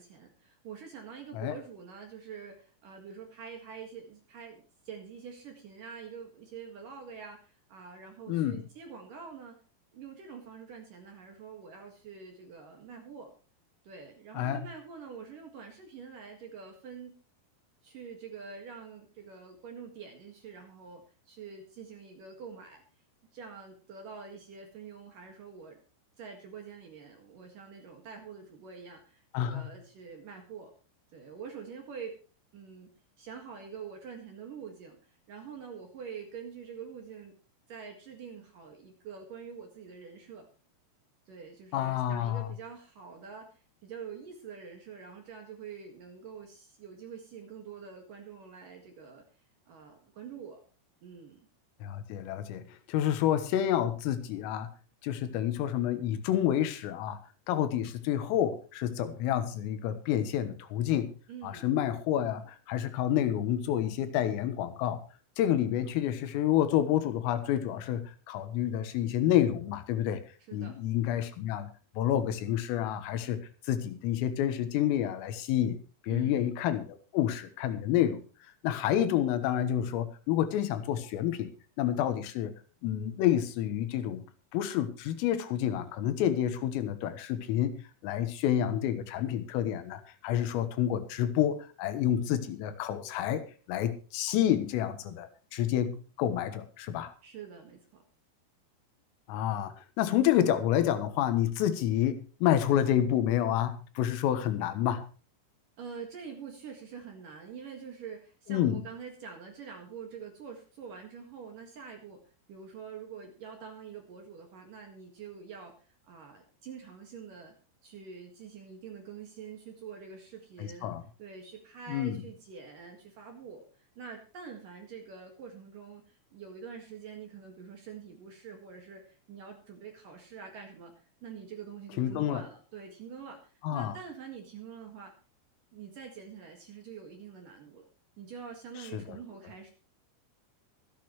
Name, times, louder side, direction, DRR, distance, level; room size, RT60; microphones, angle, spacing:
voice 1, 0.0-9.6 9.9-13.3 13.8-17.1 17.8-22.8 23.3-25.8 26.2-30.7 31.1-32.1 32.5-32.9 33.2-37.3 37.7-40.5 41.3-49.2 49.7-50.6 51.0-51.4 61.3-61.7 62.1-62.3 70.4-70.8 76.1-76.5 97.2-97.8 105.8-112.2 112.5-117.5 117.8-120.9 121.2-135.1 135.7-137.8 138.2-139.7, right 6 dB, 55° right, 3 dB, 2.7 m, -46 dB
voice 2, 8.3-8.6 14.4-14.7 29.3-29.7 41.7-42.5 51.8-54.7 55.0-57.2 57.5-61.1 61.4-65.0 65.4-70.2 70.5-71.7 72.0-75.8 76.0-78.2 78.6-81.5 81.8-82.5 82.8-84.2 84.5-87.8 88.0-93.4 93.7-97.1 99.3-105.1 108.5-108.8 120.6-121.0 121.9-122.2 132.0-132.4 133.6-134.0 138.9-139.2, left 11 dB, 85° left, 10 dB, 3.9 m, -29 dB
24.5 x 8.5 x 3.1 m, 0.37 s
omnidirectional pair, 5.8 m